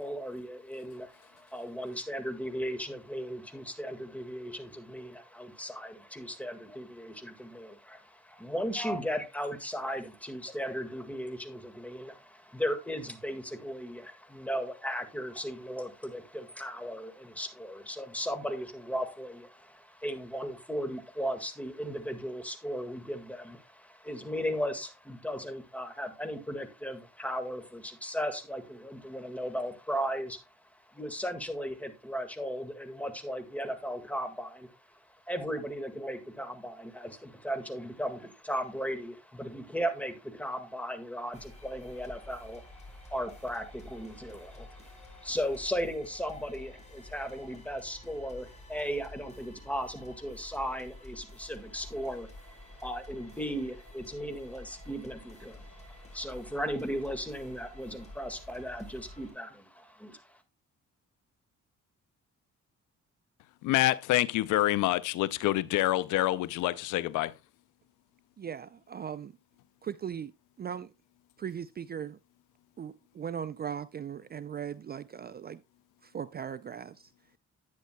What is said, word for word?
Are you in uh, one standard deviation of mean, two standard deviations of mean, outside of two standard deviations of mean? Once you get outside of two standard deviations of mean, there is basically no accuracy nor predictive power in scores. So if somebody is roughly a one forty plus, the individual score we give them is meaningless, doesn't uh, have any predictive power for success, likelihood to win a Nobel Prize. You essentially hit threshold, and much like the N F L Combine, everybody that can make the Combine has the potential to become Tom Brady. But if you can't make the Combine, your odds of playing in the N F L are practically zero. So citing somebody as having the best score, A, I don't think it's possible to assign a specific score, uh, and B, it's meaningless even if you could. So for anybody listening that was impressed by that, just keep that in mind. Matt, thank you very much. Let's go to Daryl. Daryl, would you like to say goodbye? Yeah. Um, quickly, Mount previous speaker went on Grok and and read like uh, like four paragraphs.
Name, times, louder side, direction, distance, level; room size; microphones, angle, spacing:
voice 1, 0.0-30.5 30.8-60.4, equal, 5° left, 1.7 m, -36 dB
sound 1, 41.3-59.3, left 1 dB, 20° left, 4.3 m, -50 dB
voice 2, 63.6-67.3, left 15 dB, 90° left, 0.5 m, -27 dB
voice 3, 68.4-69.3 69.8-70.3 70.6-70.9 71.4-72.2 72.8-75.6 76.0-77.1, right 8 dB, 35° right, 0.4 m, -38 dB
10.5 x 9.2 x 2.2 m
cardioid pair, 90°, 30 cm